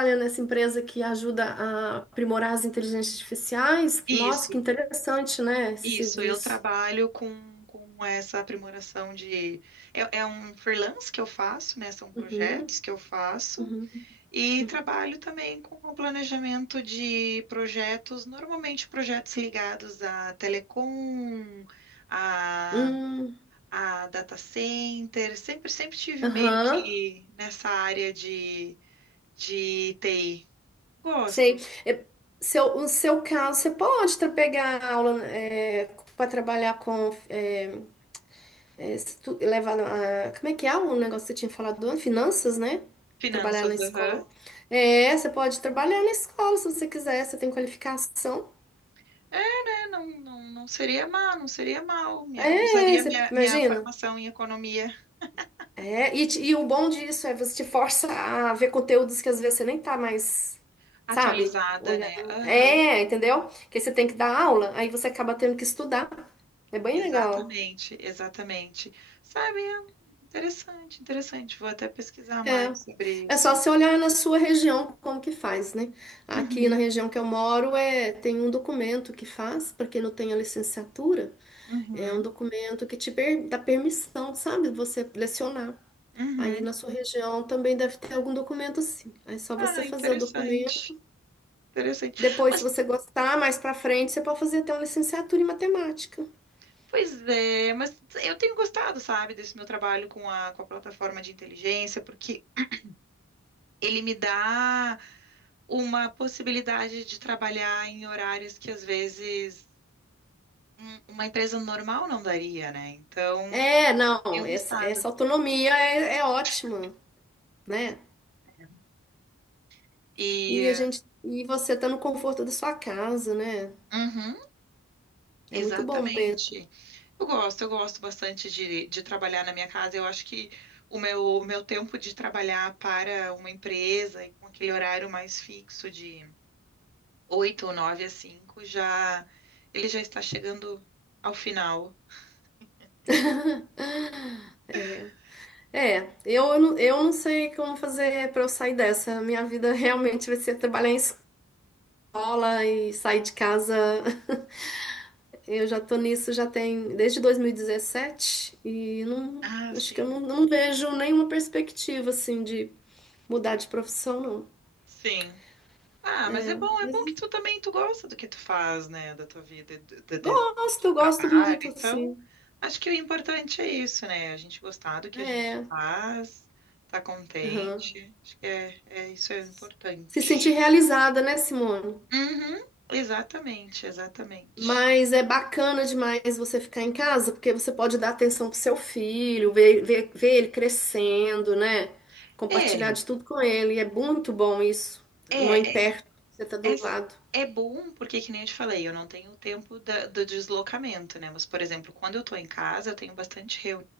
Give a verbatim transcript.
nessa empresa que ajuda a aprimorar as inteligências artificiais. Nossa, que Isso, interessante, né, esse isso, eu serviço. trabalho com, com essa aprimoração de. É, é um freelance que eu faço, né? São Uhum, projetos que eu faço. uhum, E uhum, trabalho também com o planejamento de projetos, normalmente projetos ligados a telecom, a, hum, a data center. Sempre, sempre tive meio aham. que nessa área de, de T I. Sei. Gosto. É, seu, no seu caso, você pode tra- pegar aula para trabalhar com. É, é, se tu- levar a, como é que é o negócio que você tinha falado antes? Finanças, né? Trabalhar na Finanças, aham. escola. É, você pode trabalhar na escola se você quiser, você tem qualificação. É, né? Não, não, não seria mal, não seria mal. Minha, É, usaria você minha, minha imagina. formação em economia. É, e, te- e o bom disso é você te força a ver conteúdos que às vezes você nem tá mais, sabe, Atualizada, né? olhando. Aham. É, entendeu? Que você tem que dar aula, aí você acaba tendo que estudar. É bem legal. Exatamente, exatamente. Sabe, é interessante, interessante. Vou até pesquisar É, mais sobre é só isso. você olhar na sua região como que faz, né? Aqui na Uhum, região que eu moro é, tem um documento que faz, para quem não tem a licenciatura, é um uhum, documento que te per- dá permissão, sabe, de você lecionar. Aí uhum. na sua região também deve ter algum documento assim. Aí é só você Ah, fazer o interessante, documento. interessante. Depois, se Mas, você gostar, mais pra frente, você pode fazer até uma licenciatura em matemática. pois é, mas eu tenho gostado, sabe, desse meu trabalho com a, com a plataforma de inteligência, porque ele me dá uma possibilidade de trabalhar em horários que às vezes um- uma empresa normal não daria, né? Então, É, não, tenho essa, gostado. essa autonomia é, é ótima, né? E a E, gente, e você tá no conforto da sua casa, né? uhum, É muito bom mesmo. exatamente. Eu gosto, eu gosto bastante de, de trabalhar na minha casa. Eu acho que o meu, o meu tempo de trabalhar para uma empresa e com aquele horário mais fixo de oito ou nove a cinco já ele já está chegando ao final. É. É, eu, não- eu não sei como fazer para eu sair dessa. Minha vida realmente vai ser trabalhar em escola e sair de casa. Eu já tô nisso já tem desde dois mil e dezessete e não, Ah, acho que eu sim. não, não vejo nenhuma perspectiva assim de mudar de profissão, não. Sim. Ah, mas é É, bom, é bom que mas tu também tu gosta do que tu faz, né, da tua vida, do, do, do- do gosto, teu gosto trabalho. muito, Então, assim. acho que o importante é isso, né? A gente gostar do que a gente É, faz, tá aham. contente. Acho que é, é isso é Se sentir importante. realizada, né, Simone? Uhum, exatamente, exatamente. Mas é bacana demais você ficar em casa, porque você pode dar atenção pro seu filho, ver, ver, ver ele crescendo, né? Compartilhar É, de tudo com ele. É muito bom isso. Mãe é, perto, você tá É, do lado. é bom porque, que nem eu te falei, eu não tenho o tempo da- do deslocamento, né? Mas, por exemplo, quando eu tô em casa, eu tenho bastante reunião.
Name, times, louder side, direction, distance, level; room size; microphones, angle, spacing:
voice 1, 0.0-6.3 12.2-12.7 13.6-14.0 14.6-14.7 22.7-23.3 26.2-26.9 31.4-32.0 32.4-37.9 38.8-42.9 43.3-44.2 44.7-48.5 52.4-53.8 55.8-60.4 61.2-61.5 61.8-66.3 66.7-67.5 72.5-72.8 73.3-85.8 86.4-89.0 89.3-90.7 92.2-96.3 113.5-116.9 117.7-118.0 120.5-121.0 121.2-123.8 125.5-126.3 143.1-144.5 144.8-151.1 152.1-155.1 155.5-162.7 163.3-164.5 166.3-167.1 170.2-172.1 175.2-175.7 177.4-177.8 180.2-182.0 184.6-192.0 192.4-195.0 195.4-196.0 196.4-197.0, right 1 dB, ahead, 0.4 m, -25 dB
voice 2, 4.1-4.6 5.8-23.0 23.7-28.7 29.4-30.4 31.0-31.6 43.2-44.2 49.3-53.6 53.9-55.0 61.1-62.8 66.9-69.9 70.3-73.5 76.3-76.8 81.7-82.3 86.1-86.7 89.6-90.9 91.8-92.6 96.9-102.9 103.8-105.3 105.7-109.6 110.8-113.7 114.3-115.0 116.4-116.6 118.6-118.8 120.2-120.9 123.9-124.5 125.5-136.3 137.3-139.2 139.7-140.8 141.2-142.3 144.7-145.5 159.4-160.2 165.0-165.4 166.0-170.4 171.0-171.6 171.8-172.1 172.6-176.4 176.9-179.5 179.8-180.5 182.1-184.8 192.1-193.0 195.3-195.8 196.6-196.9 197.3-203.8, right 5 dB, 50° right, 0.6 m, -31 dB
2.6 x 2.3 x 3.0 m
head